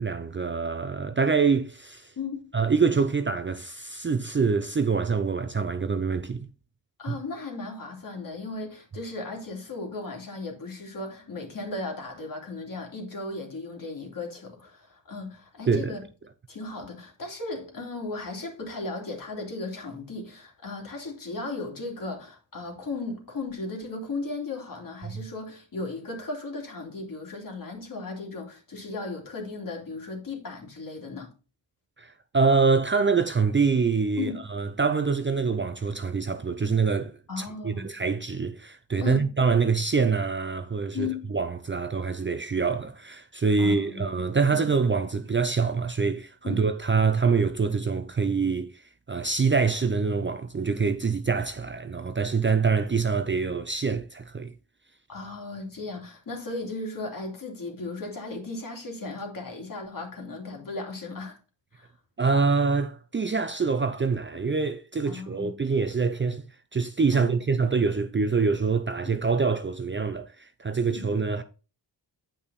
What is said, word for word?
两个大概嗯呃一个球可以打个四次，四个晚上五个晚上吧，应该都没问题。哦，那还蛮划算的，因为就是而且四五个晚上也不是说每天都要打，对吧？可能这样一周也就用这一个球。嗯，哎，对的。这个挺好的，但是嗯，我还是不太了解它的这个场地，呃，它是只要有这个呃控控制的这个空间就好呢，还是说有一个特殊的场地，比如说像篮球啊这种，就是要有特定的，比如说地板之类的呢？呃，它那个场地，嗯，呃，大部分都是跟那个网球场地差不多，就是那个场地的哦，材质，对。但是嗯当然那个线啊，或者是这个嗯，网子啊，都还是得需要的。所以，哦，呃，但它这个网子比较小嘛，所以很多嗯他他们有做这种可以呃吸带式的那种网子，你就可以自己架起来，然后但是但当然地上得有线才可以。哦，这样，那所以就是说，哎，自己比如说家里地下室想要改一下的话，可能改不了，是吗？呃，地下室的话比较难，因为这个球哦，毕竟也是在天上，就是地上跟天上都有时，比如说有时候打一些高吊球怎么样的，它这个球嗯呢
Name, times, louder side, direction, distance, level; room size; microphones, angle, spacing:
voice 1, 0.0-2.1 2.5-6.5 15.7-15.9 25.0-25.1 32.0-48.8 49.1-54.5 62.2-66.4 66.7-71.4, right 5 dB, 25° right, 0.6 m, -25 dB
voice 2, 2.2-2.5 7.0-16.0 16.5-31.3 34.2-34.4 37.3-37.9 39.0-39.3 40.9-41.3 43.6-44.7 46.4-46.6 55.1-61.4 61.7-61.9 65.1-65.6 67.1-67.3 69.0-69.2 70.9-71.1, left 3 dB, 50° left, 2.9 m, -36 dB
8.8 x 5.5 x 4.1 m
cardioid pair, 85°, 43 cm